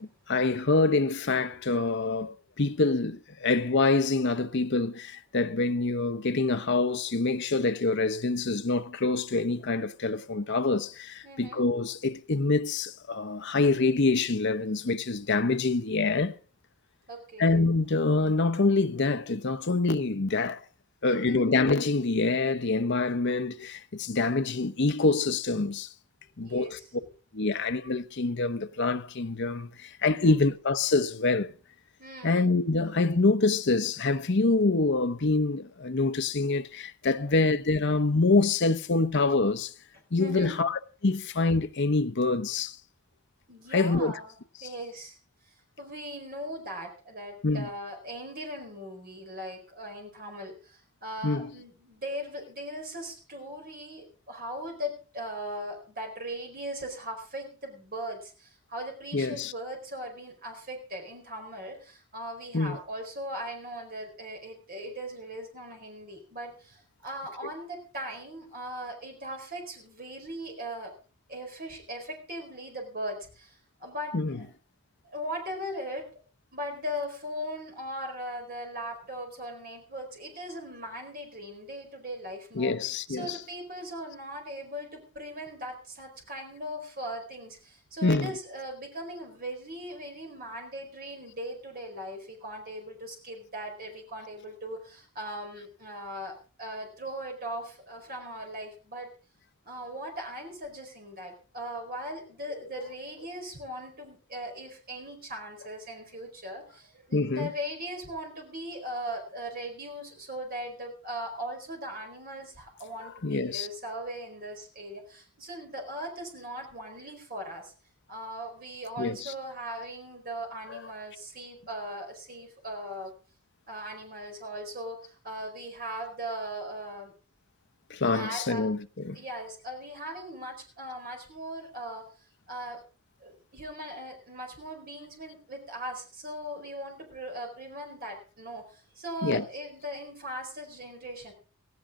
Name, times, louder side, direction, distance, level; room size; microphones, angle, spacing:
voice 1, 0.3-16.4 17.4-20.6 21.0-25.9 26.4-26.8 27.3-31.5 32.2-39.7 40.1-42.8 43.7-44.1 47.4-47.7 51.2-51.5 59.1-59.5 62.5-62.8 74.1-74.4 82.5-83.4 88.0-88.3 102.8-102.9 107.1-107.5 113.2-113.7 119.0-119.3 120.7-120.8 127.9-129.2 139.2-139.4, left 3 dB, 50° left, 0.8 m, -26 dB
voice 2, 11.2-11.6 17.1-17.6 21.0-21.5 26.4-26.9 30.1-30.4 32.0-32.4 37.2-37.3 40.2-40.5 43.5-44.3 44.6-45.2 45.5-70.9 71.3-74.5 75.0-76.1 76.5-99.1 99.6-117.7 118.1-123.1 123.7-127.1 128.1-128.7 129.1-132.1 132.5-132.8 133.2-141.3, equal, 40° right, 4.6 m, -39 dB
16.5 x 16.0 x 3.8 m
head